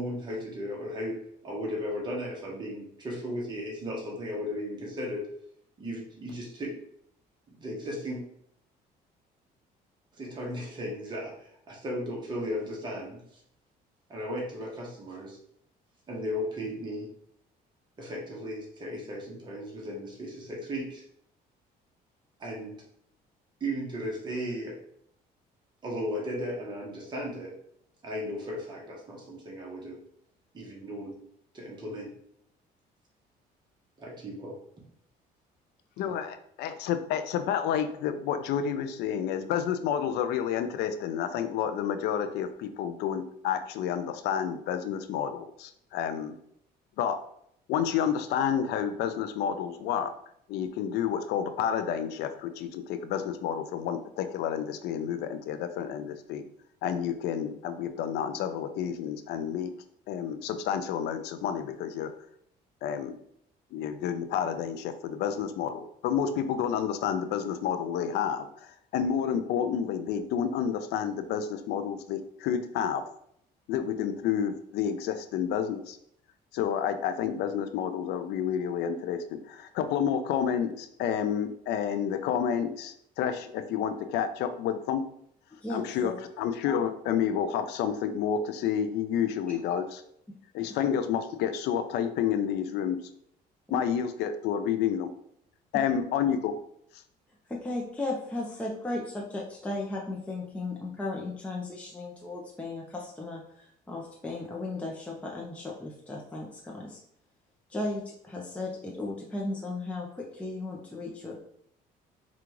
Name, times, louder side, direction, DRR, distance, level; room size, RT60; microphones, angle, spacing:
voice 1, 0.0-5.2 5.8-6.8 7.5-8.2 10.1-13.2 14.1-15.4 16.1-17.1 18.0-21.0 22.4-22.7 23.6-24.8 25.8-27.6 28.0-30.0 30.5-31.2 31.5-32.1 34.0-34.6, equal, 25° right, -3 dB, 1.1 m, -36 dB
voice 2, 36.0-46.3 47.0-47.2 47.7-50.1 50.5-56.4 56.8-59.7 60.1-62.1 62.8-63.2 63.7-73.0 73.7-76.0 76.5-85.0 85.7-90.0 90.5-93.0 93.7-95.1 95.7-96.5, left 8 dB, 80° left, 9 dB, 0.4 m, -30 dB
voice 3, 85.6-86.1 90.3-90.4 93.7-93.8 97.5-107.0 107.7-111.4, left 2 dB, 10° left, -2 dB, 0.6 m, -36 dB
4.9 x 2.4 x 2.9 m, 0.70 s
cardioid pair, 110°, 17 cm